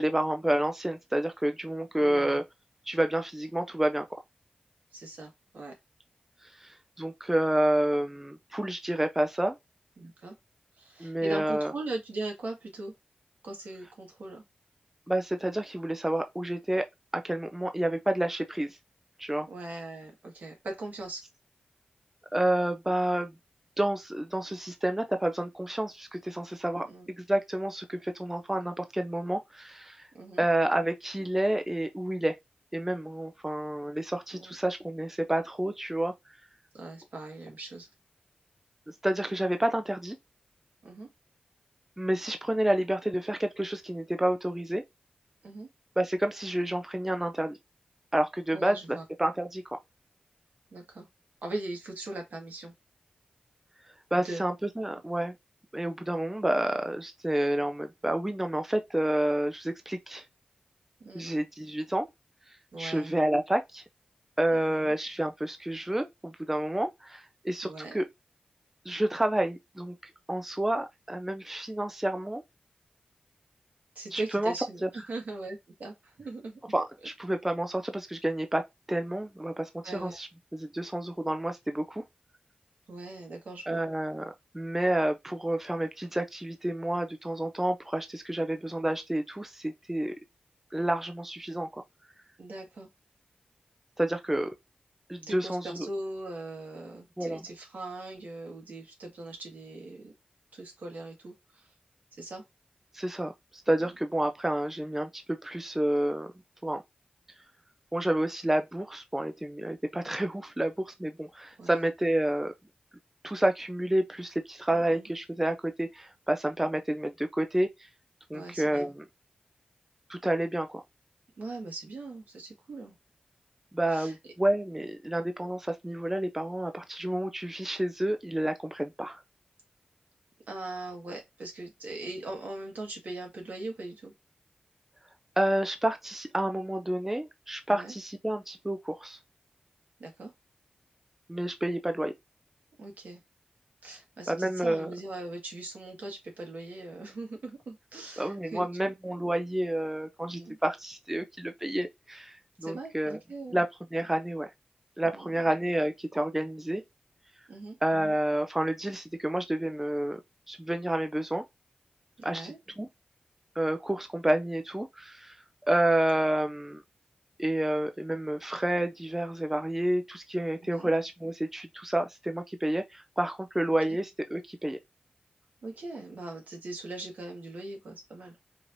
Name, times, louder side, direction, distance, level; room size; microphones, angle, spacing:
voice 1, 0.0-2.4 2.9-4.0 6.6-9.6 11.0-11.7 15.1-16.8 17.1-18.8 19.2-19.5 22.3-23.3 23.8-26.9 27.2-30.1 30.4-32.3 32.7-36.1 39.0-40.2 42.0-44.8 46.0-47.6 48.1-49.8 54.1-55.3 55.7-60.2 61.1-62.1 62.8-63.8 64.4-68.1 68.9-72.4 74.1-74.5 74.8-74.9 76.7-78.6 78.9-82.0 83.7-90.1 90.7-91.8 94.0-94.5 95.1-95.9 97.2-97.4 102.9-103.3 103.7-106.3 106.6-106.8 107.9-112.5 113.2-117.9 118.3-119.1 120.1-120.8 123.7-129.2 135.4-139.2 141.3-142.1 144.3-144.9 148.2-153.2 153.5-153.7 153.9-154.5 155.0-156.8 157.8-160.2 160.5-161.4 162.2-162.9 163.6-165.4 165.7-166.8 167.4-174.8, right 1 dB, 10° right, 0.4 m, -29 dB
voice 2, 2.0-2.4 4.9-5.7 10.0-10.3 10.8-12.9 13.4-14.4 19.5-21.2 26.8-27.1 30.1-30.4 34.3-34.5 36.7-37.9 40.8-41.1 45.4-45.7 48.5-49.0 50.7-51.1 51.4-52.7 54.1-54.4 61.0-61.3 62.7-63.2 64.5-64.9 67.6-68.0 73.9-76.6 79.8-80.2 82.9-83.8 92.4-92.9 95.3-100.1 100.5-101.7 102.2-102.4 111.6-111.9 114.7-115.1 118.3-118.9 121.4-122.9 123.9-124.1 130.5-134.1 137.7-137.9 140.0-140.3 142.8-143.2 143.8-148.9 150.3-150.6 152.6-153.6 155.1-155.4 157.5-157.8 162.2-162.6 170.6-170.9 173.7-174.0 175.6-178.4, right 2 dB, 70° right, 1.6 m, -40 dB
4.6 x 2.9 x 2.6 m
wide cardioid pair, 85°, 3 cm